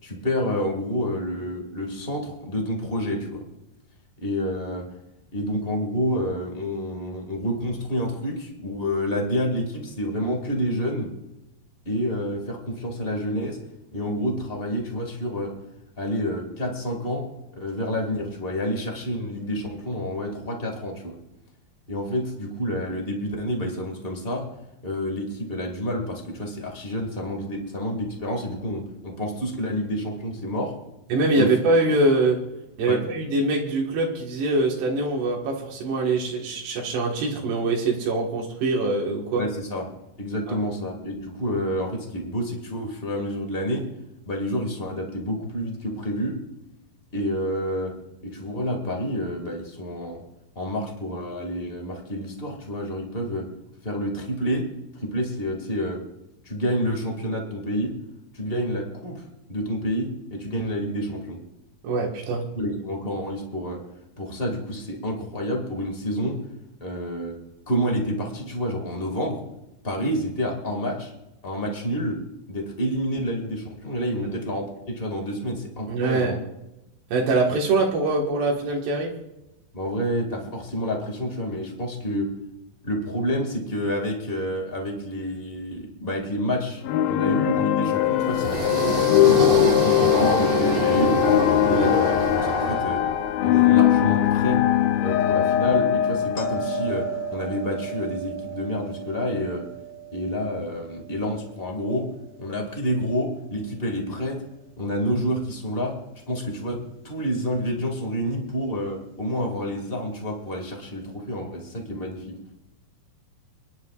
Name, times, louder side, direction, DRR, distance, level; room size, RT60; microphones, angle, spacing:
voice 1, 0.0-3.4 4.2-4.9 5.3-11.1 11.8-13.6 13.9-15.5 16.0-17.2 17.5-21.1 21.9-24.5 24.8-30.7 31.3-31.5 32.9-33.0 39.3-39.9 40.2-43.9 44.2-46.3 47.1-47.9 48.2-50.2 50.5-53.5 53.8-54.6 54.9-56.0 56.4-57.9 58.3-59.2 59.5-61.4 62.3-63.8 64.2-66.4 66.8-67.4 67.7-69.4 69.8-71.1 71.4-72.2 72.5-76.4 79.7-82.3 82.8-86.8 87.1-91.2 91.7-93.0 93.4-94.6 95.0-99.6 100.1-102.1 102.4-104.4 104.8-106.0 106.3-112.4, equal, 35° left, 1 dB, 0.9 m, -28 dB
voice 2, 31.1-32.4 32.8-39.4 40.5-40.6 61.8-62.4 74.2-74.3 75.9-76.4 77.1-79.2 91.7-91.9, right 2 dB, 80° right, -2 dB, 3.7 m, -23 dB
sound 1, 86.8-98.1, left 12 dB, 80° left, 2.2 m, -21 dB
sound 2, 88.2-93.4, right 3 dB, 50° right, 3.2 m, -26 dB
sound 3, 96.4-103.4 108.6-108.8, right 12 dB, 65° left, 0.9 m, -37 dB
27.5 x 10.5 x 2.4 m, 0.93 s
omnidirectional pair, 4.8 m